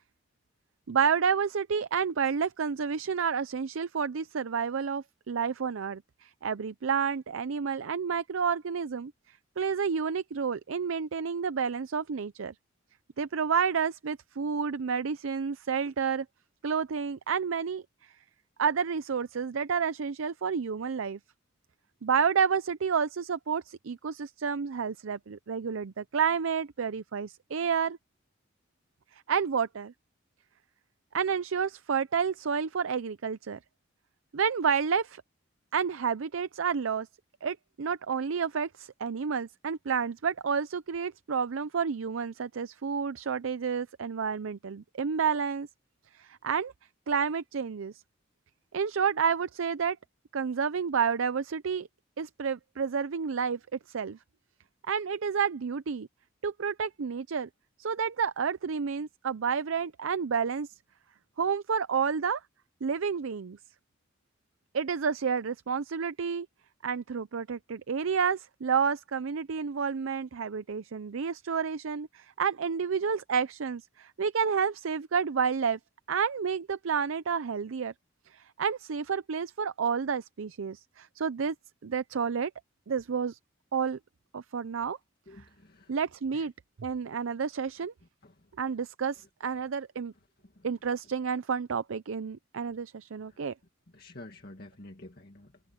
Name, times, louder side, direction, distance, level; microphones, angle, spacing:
voice 1, 0.9-9.1 9.6-12.5 13.2-16.3 16.6-17.8 18.6-21.2 22.0-28.0 29.1-29.9 31.1-33.6 34.3-35.2 35.7-37.1 37.4-45.7 46.1-46.7 47.1-48.0 48.7-50.0 50.3-51.9 52.2-54.2 54.9-56.1 56.4-57.5 57.8-60.7 61.4-62.4 62.8-63.6 64.7-66.5 66.8-75.8 76.1-77.9 78.3-81.5 81.8-82.5 82.9-83.4 83.7-84.0 84.3-85.0 85.9-86.5 86.8-87.9 88.6-90.1 90.6-93.5, right 6 dB, 90° right, 0.5 m, -30 dB
voice 2, 85.3-86.0 86.3-86.5 88.2-88.5 90.4-90.7 93.3-93.4 93.9-95.6, left 1 dB, 50° left, 2.0 m, -50 dB
head